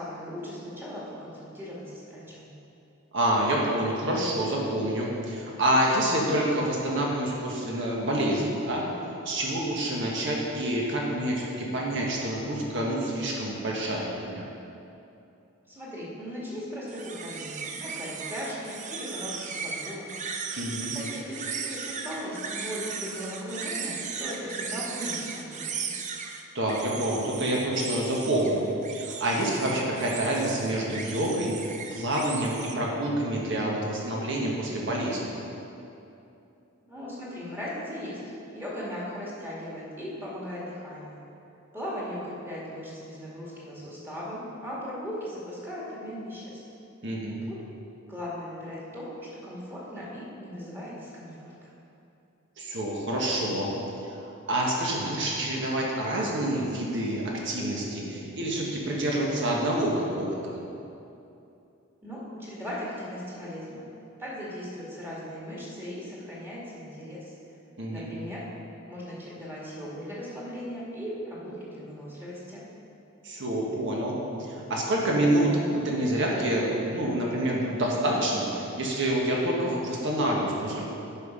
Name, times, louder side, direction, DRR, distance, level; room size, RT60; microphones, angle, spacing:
voice 1, 0.0-2.5 15.7-20.1 20.9-25.9 36.8-38.2 38.5-41.2 41.7-46.6 47.4-47.6 48.1-49.1 49.4-51.7 62.0-63.8 64.2-67.3 67.9-68.4 68.9-72.6, equal, 10° right, -7 dB, 1.9 m, -38 dB
voice 2, 3.1-8.8 9.2-14.4 20.6-20.9 26.5-35.3 47.0-47.4 52.6-53.7 54.2-60.6 67.8-68.1 73.2-80.8, right 1 dB, 60° right, -3 dB, 1.6 m, -27 dB
sound 1, 16.9-32.7, right 6 dB, 35° right, 0.5 m, -37 dB
9.1 x 5.6 x 5.1 m, 2.7 s
head